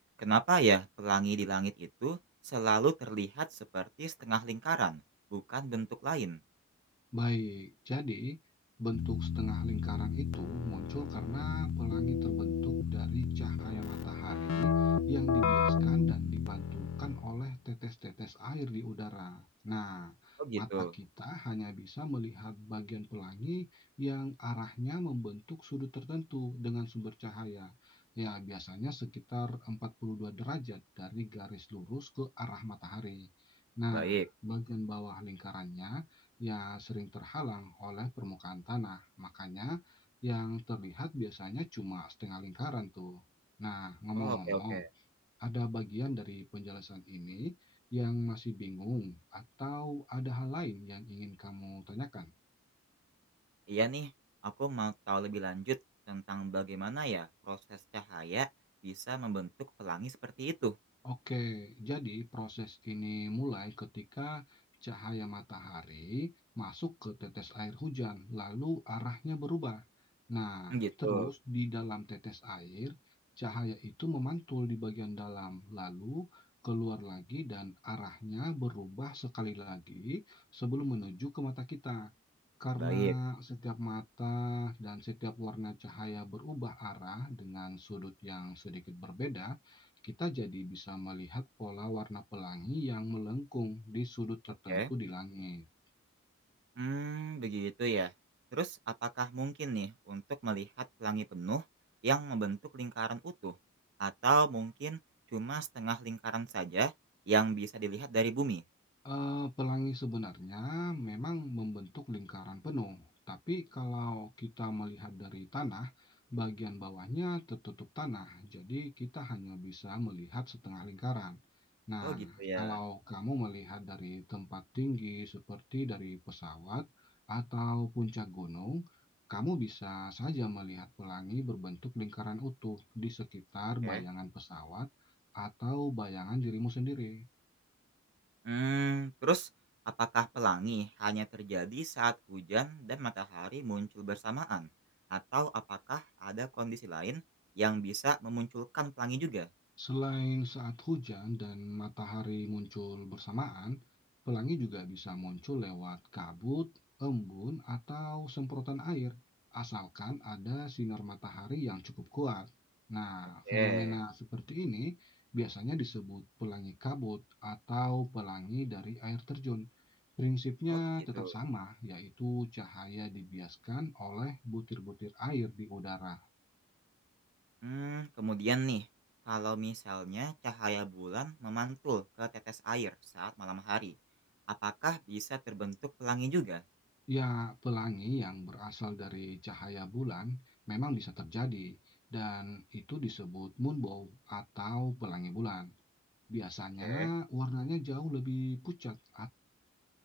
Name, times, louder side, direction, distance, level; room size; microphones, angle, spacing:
voice 1, 0.2-2.2 2.4-5.0 5.3-6.4 20.4-20.9 33.9-34.2 44.2-44.9 53.7-54.1 54.4-55.8 56.1-58.5 58.8-59.5 59.8-60.7 70.7-71.3 82.8-83.1 94.7-94.9 96.8-98.1 98.5-100.7 101.0-101.6 102.0-103.5 104.0-105.0 105.3-106.9 107.3-108.6 122.0-122.8 133.8-134.0 138.4-139.5 140.0-144.7 145.1-147.2 147.6-149.5 163.5-164.0 170.7-170.8 171.2-171.3 177.6-178.9 179.3-183.9 184.6-186.6 196.8-197.1, right 4 dB, 55° right, 0.4 m, -34 dB
voice 2, 7.1-8.4 8.8-34.2 34.4-43.2 43.6-44.8 45.4-47.6 47.9-52.3 61.0-69.8 70.3-73.0 73.4-82.1 82.6-95.7 109.0-121.4 121.9-126.9 127.3-128.9 129.3-134.9 135.3-137.3 149.8-153.8 154.3-156.7 157.0-159.2 159.5-162.5 162.9-169.7 170.2-176.3 187.1-190.4 190.7-191.8 192.1-195.7 196.3-199.3, left 1 dB, 20° left, 0.5 m, -39 dB
Keyboard (musical), 8.9-17.4, left 7 dB, 85° left, 0.3 m, -32 dB
2.3 x 2.1 x 2.6 m
head